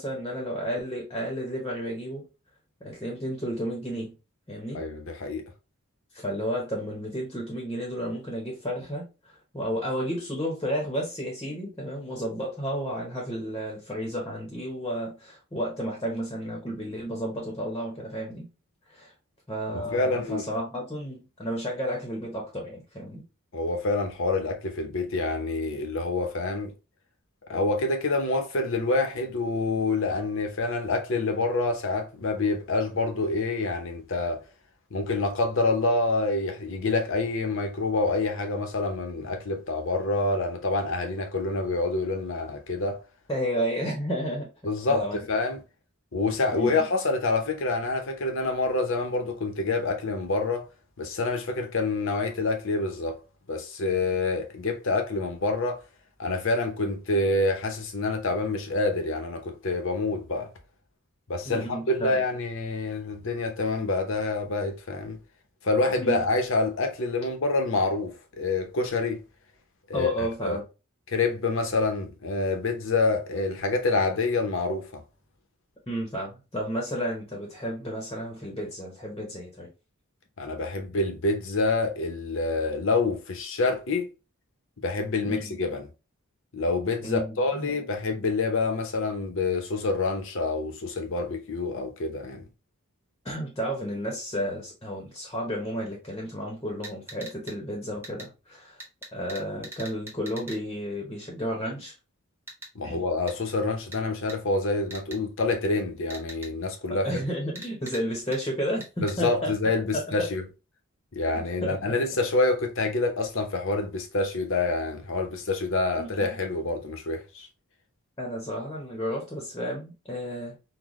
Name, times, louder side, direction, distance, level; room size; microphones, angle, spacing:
voice 1, 0.0-2.3 2.8-4.1 4.5-4.8 6.1-18.5 18.9-19.1 19.5-23.2 43.3-44.5 44.9-45.2 46.5-46.8 61.5-62.2 66.0-66.2 69.9-70.6 75.9-79.7 85.2-85.6 87.0-87.8 93.2-98.8 99.1-101.9 102.8-103.0 106.9-109.5 109.9-110.3 111.3-112.0 116.0-116.3 118.2-120.6, equal, 20° left, 0.9 m, -32 dB
voice 2, 4.7-5.4 19.7-20.5 23.5-26.7 27.5-34.4 34.9-43.0 44.6-45.6 46.1-50.7 51.0-53.2 53.5-55.8 56.2-60.5 61.3-65.2 65.6-69.2 69.9-70.6 71.1-75.0 80.4-84.1 84.8-85.9 86.5-92.5 102.7-107.1 109.0-110.4 111.1-117.5, left 3 dB, 60° left, 0.8 m, -27 dB
sound 1, 96.8-97.6 98.0-98.3 98.8-100.6 102.5-102.7 103.3-103.4 103.9-104.0 104.3-104.4 104.9-105.2 106.1-106.5 107.6-108.0 108.3-108.4 108.8-109.2, right 2 dB, 10° right, 0.8 m, -41 dB
4.0 x 2.2 x 3.0 m
head